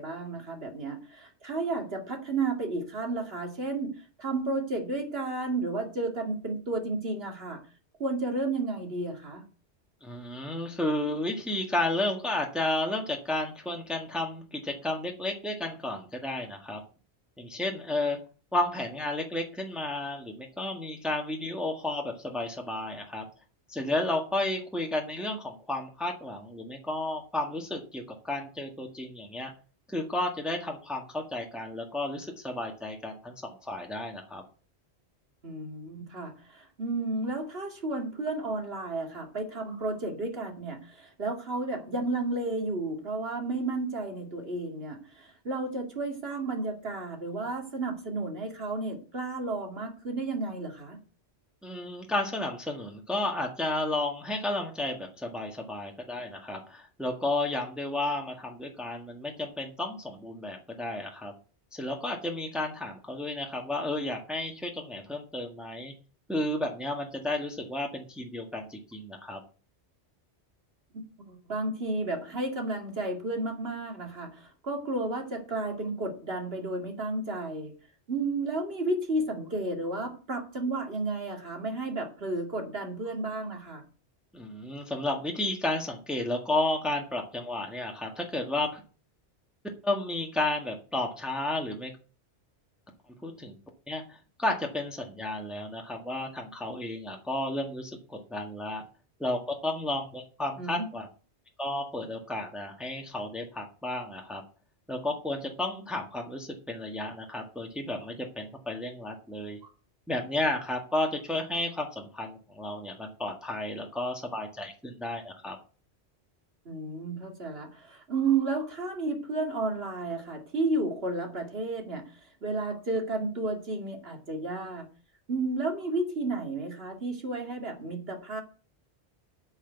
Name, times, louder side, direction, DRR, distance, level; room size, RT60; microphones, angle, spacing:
voice 1, 0.0-7.6 8.0-9.4 35.4-51.0 70.9-77.7 78.1-83.8 100.6-100.9 109.6-109.7 116.7-124.9 125.3-128.4, right 2 dB, 60° right, 3 dB, 2.5 m, -32 dB
voice 2, 10.0-16.8 17.4-18.2 18.5-23.3 23.7-29.5 29.9-34.4 51.6-61.3 61.7-65.9 66.3-69.4 84.3-88.8 89.8-91.9 93.2-93.5 93.9-98.8 99.2-101.1 101.6-104.4 104.9-109.6 110.1-115.6, left 2 dB, ahead, 1 dB, 1.6 m, -32 dB
10.0 x 5.7 x 8.0 m, 0.37 s
omnidirectional pair, 1.2 m